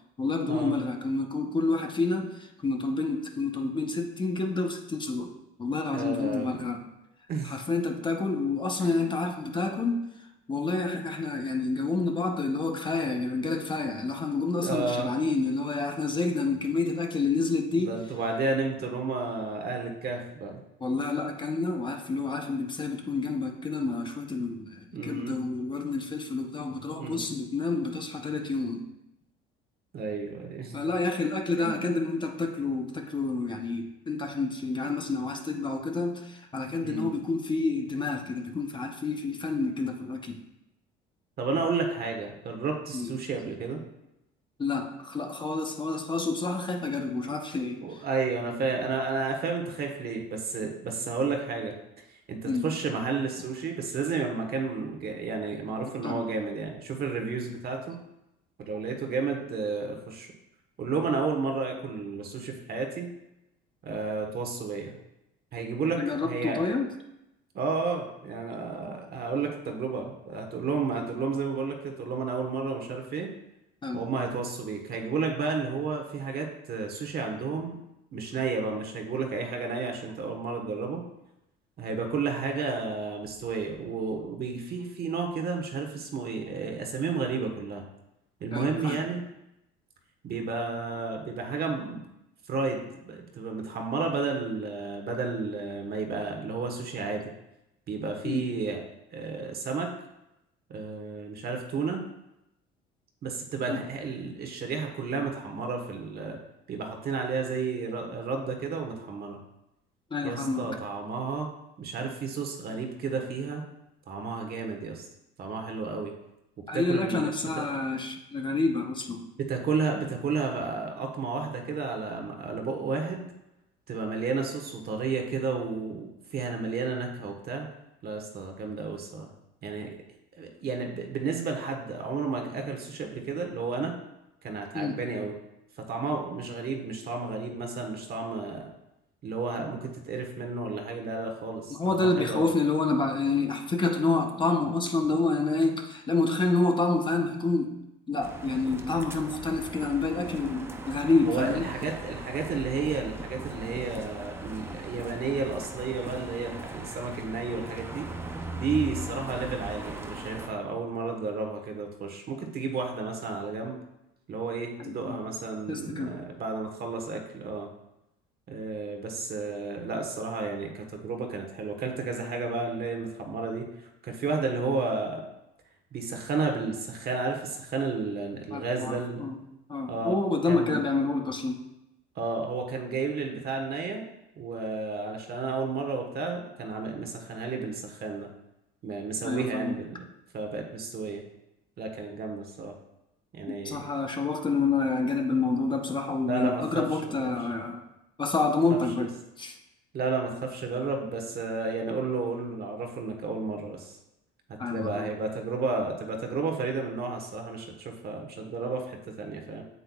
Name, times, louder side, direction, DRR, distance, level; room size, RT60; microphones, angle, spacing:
voice 1, 0.2-5.3 5.6-6.8 7.4-10.0 10.5-17.9 20.8-28.8 30.7-40.4 42.9-43.1 44.6-48.0 52.4-52.6 56.0-56.2 66.0-66.9 73.8-74.0 88.5-89.0 98.2-98.5 103.7-103.8 110.1-110.7 116.7-119.3 134.7-135.0 141.7-147.7 148.1-151.7 164.8-165.2 165.7-166.1 178.5-179.4 179.7-181.6 189.2-189.8 193.5-197.8 198.2-199.1 199.4-199.6 204.6-205.1, left 3 dB, 20° left, 3 dB, 0.8 m, -28 dB
voice 2, 5.9-6.6 7.3-7.6 8.8-9.1 14.6-15.1 17.7-20.6 24.9-25.4 27.0-27.2 29.9-30.8 31.6-32.0 36.8-37.1 41.4-43.8 47.8-58.0 58.6-60.3 60.8-63.1 63.8-65.0 65.5-66.7 67.5-73.3 73.9-77.8 78.1-81.0 81.8-87.8 88.4-89.2 90.2-92.1 92.5-97.3 97.9-98.8 99.1-99.9 100.7-102.0 103.2-106.4 106.7-109.4 110.2-111.5 111.8-113.6 114.1-115.0 115.4-116.1 116.7-117.7 119.4-123.3 123.9-127.7 128.0-129.3 129.6-130.0 130.4-133.9 134.4-135.3 135.8-138.7 139.2-142.5 151.2-158.1 158.5-163.8 164.3-167.7 168.5-175.3 175.9-179.2 179.9-180.2 180.5-180.8 182.1-184.0 184.4-188.3 188.8-190.0 190.3-191.2 191.8-192.7 193.3-193.9 196.2-197.3 198.7-199.1 199.9-204.0 204.7-209.6, right 4 dB, 50° right, 3 dB, 1.3 m, -32 dB
sound 1, 148.2-160.5, right 1 dB, 10° right, 0.5 m, -39 dB
8.1 x 7.9 x 2.3 m, 0.88 s
cardioid pair, 120°, 21 cm